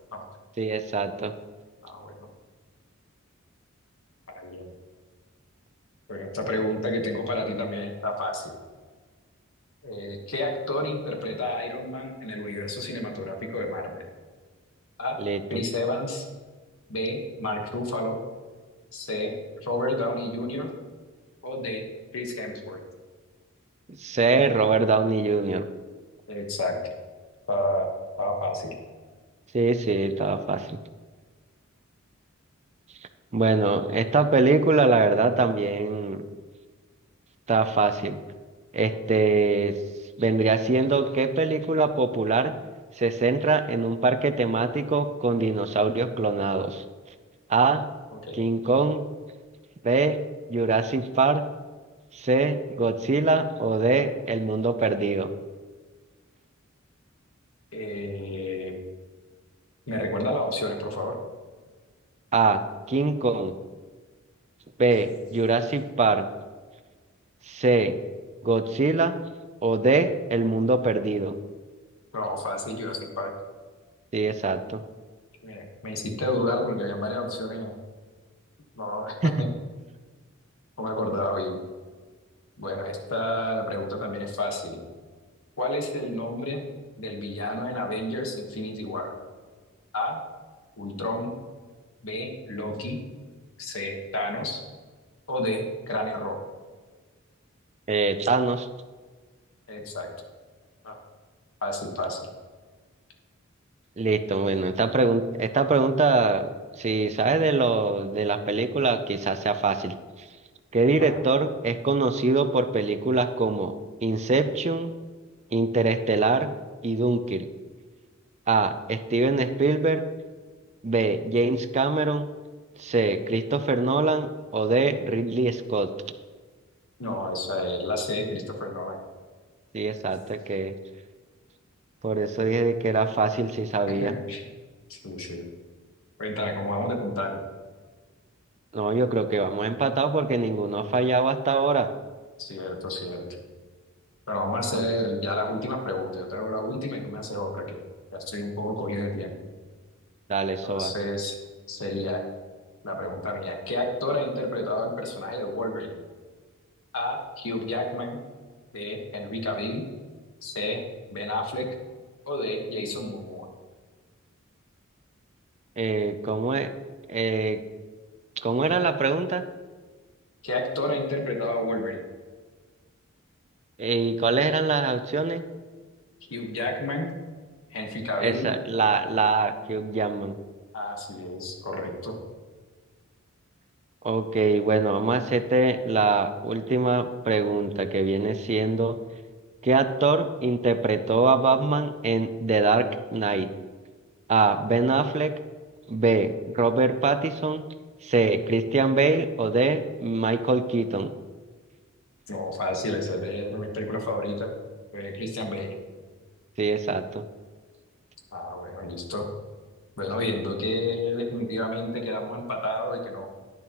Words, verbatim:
Sí, exacto. Ah, bueno, está bien. Bueno, esta pregunta que tengo para ti también está fácil. Eh, ¿qué actor interpreta a Iron Man en el universo cinematográfico de Marvel? A. Listo. Chris Evans. B. Mark Ruffalo. C. Robert Downey junior O D. Chris Hemsworth. C. Robert Downey junior Exacto. Está, está fácil. Sí, sí, estaba fácil. Bueno, esta película, la verdad, también está fácil. Este vendría siendo ¿qué película popular se centra en un parque temático con dinosaurios clonados? A. Ok. King Kong. B. Jurassic Park. C. Godzilla o D. El Mundo Perdido. Eh, ¿me recuerda las opciones, por favor? A. King Kong. B. Jurassic Park. C. Godzilla o D. El Mundo Perdido. No, fácil, Jurassic Park. Sí, exacto. Me, me hiciste dudar porque había varias opciones. No, no me acordaba bien. Bueno, esta pregunta también es fácil. ¿Cuál es el nombre del villano en Avengers Infinity War? A. Ultron. B. Loki. C. Thanos. O D. Cráneo Rojo. Eh, Thanos. Exacto. Ah, fácil, fácil. Listo, bueno, esta pregunta, esta pregunta, si sabes de lo, de las películas, quizás sea fácil. ¿Qué director es conocido por películas como Inception, Interestelar y Dunkirk? A. Steven Spielberg. B. James Cameron. C. Christopher Nolan o D. Ridley Scott. No, esa es la C, Christopher Nolan. Sí, exacto, que por eso dije que era fácil si sabía. Sí, sí. Cuéntame, ¿cómo vamos de puntaje? No, yo creo que vamos empatados porque ninguno ha fallado hasta ahora. Cierto, cierto. Pero vamos a hacer ya las últimas preguntas. Yo tengo la última y tú me haces otra que ya estoy un poco cogido de tiempo. Dale, Soba. Entonces, sería la pregunta mía. ¿Qué actor ha interpretado el personaje de Wolverine? A. Hugh Jackman. B. Henry Cavill. C. Ben Affleck. O D. Jason Momoa. Eh, ¿cómo es? Eh, ¿cómo era la pregunta? ¿Qué actor ha interpretado a Wolverine? Eh, ¿Y cuáles eran las opciones? Hugh Jackman, Henry Cavill. Esa, la, la Hugh Jackman. Así es, correcto. Ok, bueno, vamos a hacerte la última pregunta que viene siendo, ¿qué actor interpretó a Batman en The Dark Knight? A. Ben Affleck. B. Robert Pattinson. C. Christian Bale o D. Michael Keaton. No, fácil, esa es mi película favorita. Eh, Christian Bale. Sí, exacto. Ah, bueno, listo. Bueno, viendo que definitivamente quedamos empatados de que no,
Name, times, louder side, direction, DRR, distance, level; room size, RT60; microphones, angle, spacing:
voice 1, 0.6-1.3 15.2-15.6 24.0-25.7 29.5-30.7 33.3-36.2 37.5-38.2 38.7-39.7 40.2-42.5 43.0-46.8 47.5-47.8 48.3-49.0 49.8-50.2 50.5-51.4 52.1-55.3 62.3-62.6 62.9-63.5 64.8-66.3 67.5-68.0 68.4-69.2 69.6-71.3 74.1-74.8 79.2-79.3 97.9-98.7 104.0-106.5 106.8-109.9 110.7-113.7 114.0-115.0 115.5-116.5 116.8-117.5 118.5-120.0 120.8-122.3 122.8-125.9 129.7-130.7 132.0-134.1 138.7-141.9 144.7-144.9 150.3-150.9 165.8-166.7 167.1-167.6 168.4-169.4 173.8-175.4 178.2-180.3 184.0-189.0 189.6-193.5 194.3-195.3 195.9-197.6 198.0-201.1 206.6-207.2, right 3 dB, 35° right, 10 dB, 0.5 m, -23 dB
voice 2, 1.8-2.3 4.3-4.7 6.1-8.5 9.8-14.0 15.0-15.2 15.5-16.2 16.9-18.2 18.9-20.7 21.4-21.9 22.1-22.8 26.3-26.7 27.5-27.9 28.2-28.7 48.1-48.4 57.7-58.7 59.9-61.1 72.1-73.3 75.4-77.7 78.7-79.5 80.8-81.6 82.6-84.9 85.6-86.6 87.0-89.1 89.9-90.2 90.8-91.3 92.0-93.0 93.6-94.6 95.3-96.4 99.7-100.1 100.8-101.0 101.6-102.2 111.0-111.1 127.0-129.0 134.1-134.4 134.9-135.4 136.2-137.4 142.4-143.2 144.3-147.8 148.1-149.3 150.6-151.3 151.7-152.2 152.8-156.0 156.9-158.2 158.7-159.8 160.4-160.8 161.1-161.6 162.3-163.5 170.4-172.1 176.3-177.1 177.7-178.5 180.7-182.1 202.3-204.5 204.9-205.8 208.3-209.2 210.0-213.3, left 1 dB, 85° left, 2 dB, 1.5 m, -30 dB
11.0 x 10.5 x 3.0 m, 1.4 s
head